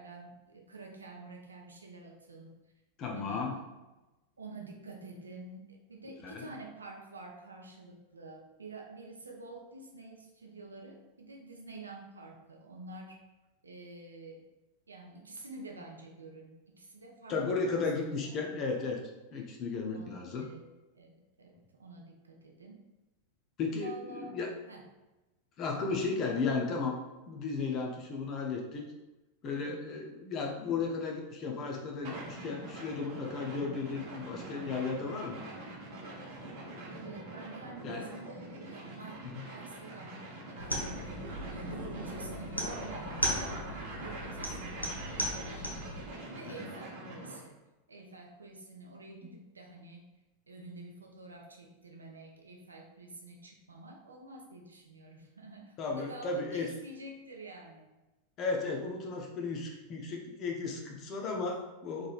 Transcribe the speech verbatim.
kraker, muraker bir şeyler atın. Tamam. Ona dikkat edin. Bir de iki Evet. tane park var karşılıklı. Bir, birisi Walt Disney stüdyoları, bir de Disneyland Parkı. Onlar e, yani ikisini de bence görün. İkisi de Tabii farklı oraya kadar gitmişken konsept. evet evet ikisini görmek On, lazım. evet, evet, evet, ona dikkat edin. Peki Valla, ya heh, aklıma şey geldi yani tamam Disneyland şu bunu hallettik. Böyle e, ya oraya kadar gitmişken Paris kadar gitmişken şurada mutlaka gör dediğin başka yerlerde var mı? e, Yani Paris'te Hı hı. Paris'te var. E, Louvre Müzesi var. Louvre Müzesi'ne gitmek gerekiyor. Bir de Eyfel Kulesi. Eyfel Kulesi'ni oraya gidip de hani önünde bir fotoğraf çektirmemek, Eyfel Kulesi'ne çıkmamak olmaz diye düşünüyorum. O Tabii da tabii onu ev, isteyecektir yani. evet evet Umut'un hafif böyle yüksek, yükseklikle ilgili sıkıntısı var ama o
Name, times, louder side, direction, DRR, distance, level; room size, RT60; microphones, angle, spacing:
voice 1, 0.0-2.6 3.1-3.5 4.4-13.2 13.6-14.4 14.9-17.8 19.9-22.8 23.8-24.4 24.7-24.8 29.5-30.1 36.8-47.6 47.9-50.1 50.5-57.9, right 2 dB, 75° right, 1 dB, 0.6 m, -48 dB
voice 2, 3.0-3.6 6.2-6.5 17.3-20.5 23.6-24.5 25.6-27.0 27.3-28.9 29.4-35.4 37.8-38.1 39.3-39.4 46.5-46.7 55.8-56.7 58.4-62.1, left 4 dB, 35° left, 0 dB, 0.7 m, -34 dB
sound 1, 32.0-47.5, right 2 dB, 45° right, 0.8 m, -44 dB
sound 2, 40.6-46.0, equal, 85° left, 0.6 m, -37 dB
3.8 x 3.2 x 2.5 m, 1.1 s
figure-of-eight pair, 90°, 0 cm